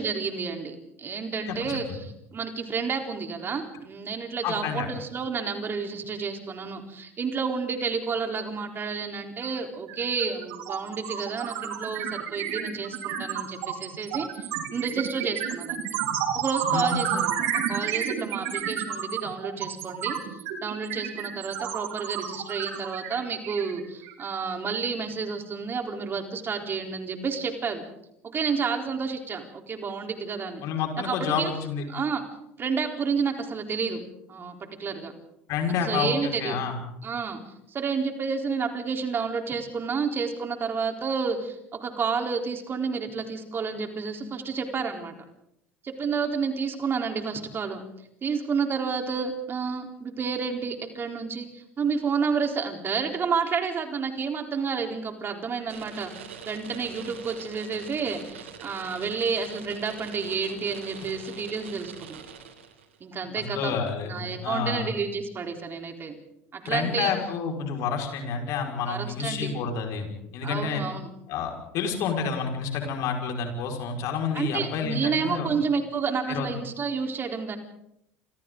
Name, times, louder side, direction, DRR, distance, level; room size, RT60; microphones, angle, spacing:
voice 1, 0.0-15.9 16.3-20.2 20.6-27.8 28.3-30.6 31.0-31.5 31.9-32.2 32.6-34.0 34.3-34.5 34.8-35.1 35.8-36.6 37.0-37.4 37.7-45.1 45.8-47.8 48.2-56.1 56.5-62.2 63.0-63.7 64.0-66.2 66.5-67.1 68.9-69.5 70.4-71.1 74.3-77.6, right 5 dB, 35° right, 4 dB, 3.9 m, -30 dB
voice 2, 1.5-2.0 4.4-4.9 16.7-17.0 30.6-31.9 35.5-36.8 63.4-64.9 66.7-70.1 70.3-70.8 71.3-75.5 76.3-76.5, left 6 dB, 55° left, 2 dB, 5.3 m, -29 dB
sound 1, 9.4-9.6 9.9-24.2, right 9 dB, 65° right, 3.7 m, -31 dB
sound 2, 55.7-63.0, right 7 dB, 80° right, 2.7 m, -43 dB
28.5 x 26.5 x 3.9 m, 0.82 s
hypercardioid pair, 70°, 7 cm